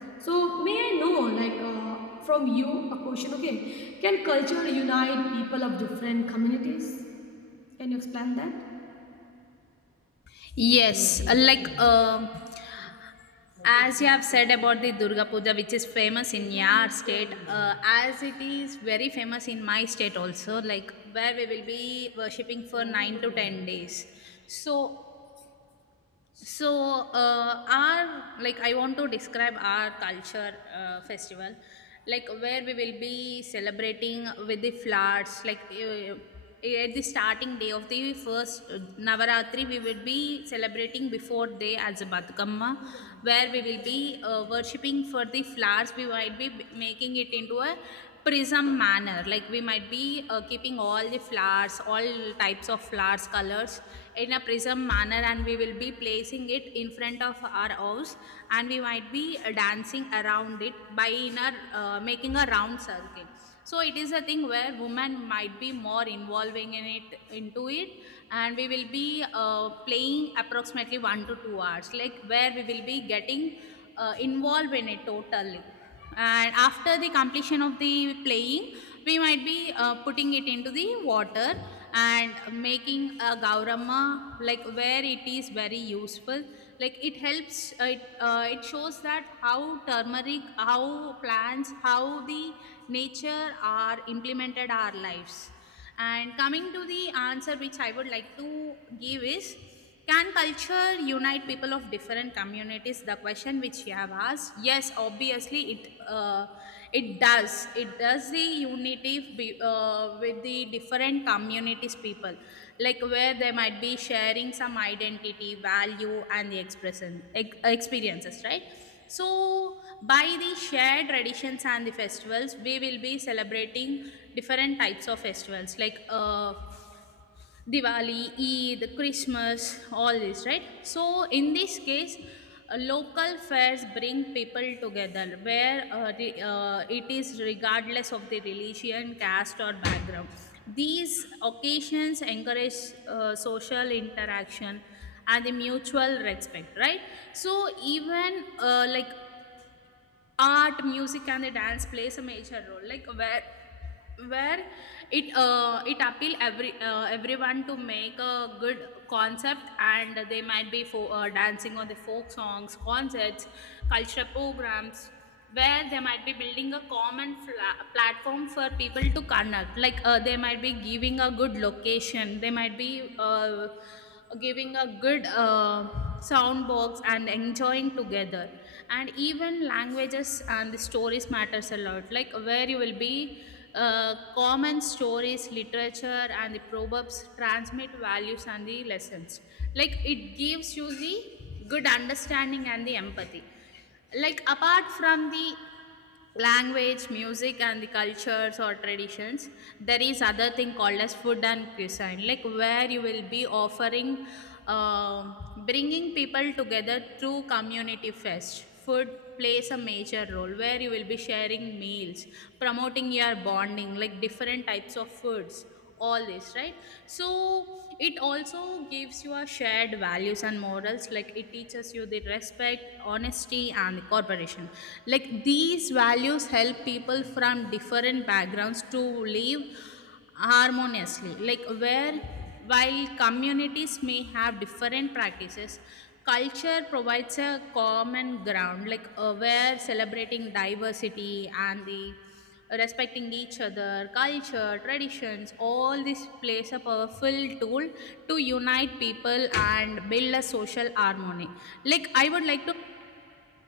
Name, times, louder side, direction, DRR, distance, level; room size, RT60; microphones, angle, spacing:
voice 1, 0.2-2.0 2.2-6.9 7.8-8.5, left 2 dB, 30° left, -2 dB, 1.8 m, -27 dB
voice 2, 10.3-13.1 13.6-25.0 26.4-36.2 36.6-63.3 63.7-67.0 67.3-73.6 74.0-75.6 76.0-86.5 86.8-95.5 95.8-99.5 100.1-118.6 119.1-126.6 127.7-132.4 132.7-140.3 140.7-149.1 150.4-153.5 154.2-164.9 165.5-183.3 183.7-191.3 191.5-193.4 194.1-195.6 196.4-209.1 209.4-215.6 216.0-217.7 218.0-242.1 242.7-252.7, left 7 dB, 50° left, 15 dB, 0.5 m, -28 dB
21.5 x 14.0 x 9.1 m, 2.8 s
head